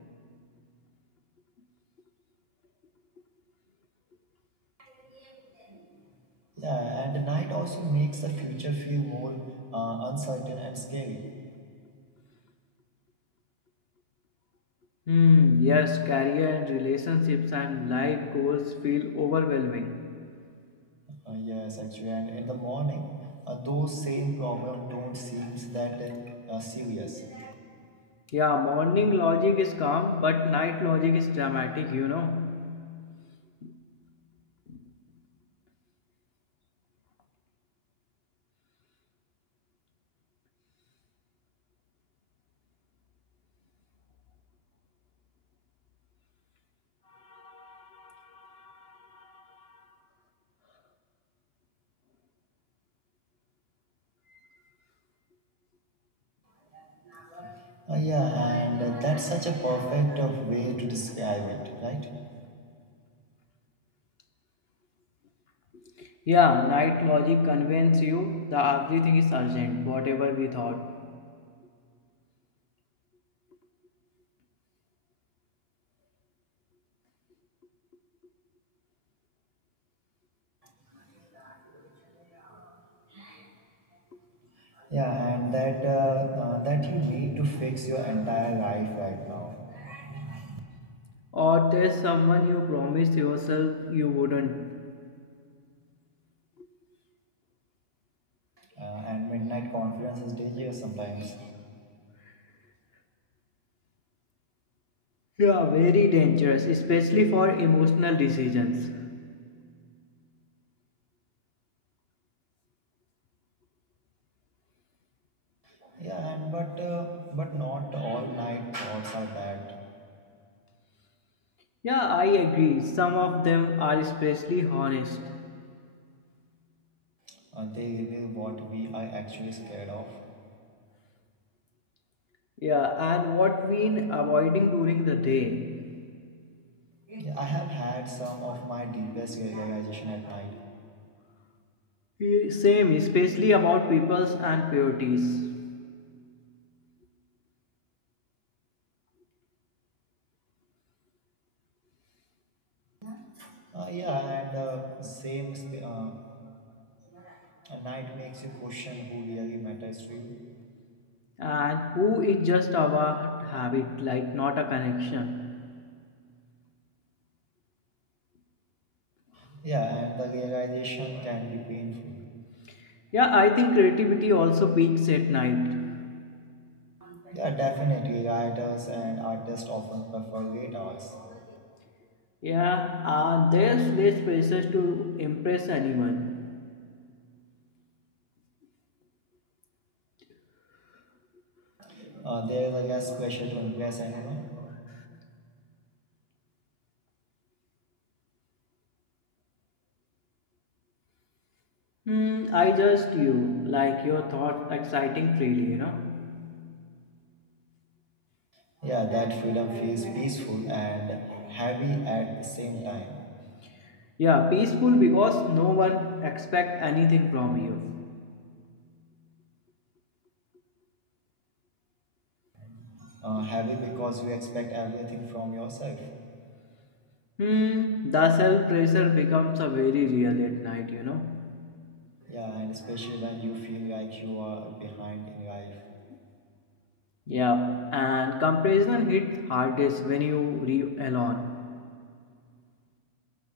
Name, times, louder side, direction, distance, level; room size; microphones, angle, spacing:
voice 1, 4.8-5.9 6.6-11.3 21.1-27.5 56.7-62.1 80.6-82.8 83.1-83.5 84.6-90.6 98.6-101.5 115.6-119.8 127.3-130.2 137.1-140.6 153.0-156.5 157.0-160.4 169.4-172.2 177.0-181.6 191.8-194.7 208.5-213.3 222.5-226.1 232.2-236.1, right 1 dB, 30° right, 1.9 m, -32 dB
voice 2, 15.1-20.1 28.3-32.8 33.6-33.7 34.7-34.8 47.3-48.1 48.6-48.7 66.0-70.9 91.3-94.8 105.4-109.1 121.8-125.4 132.6-135.9 142.2-145.8 161.4-165.6 173.1-176.1 182.4-186.6 202.1-206.5 214.2-218.1 227.4-231.6 237.3-241.6, left 4 dB, 60° left, 1.1 m, -24 dB
25.5 x 22.0 x 5.6 m
omnidirectional pair, 1.3 m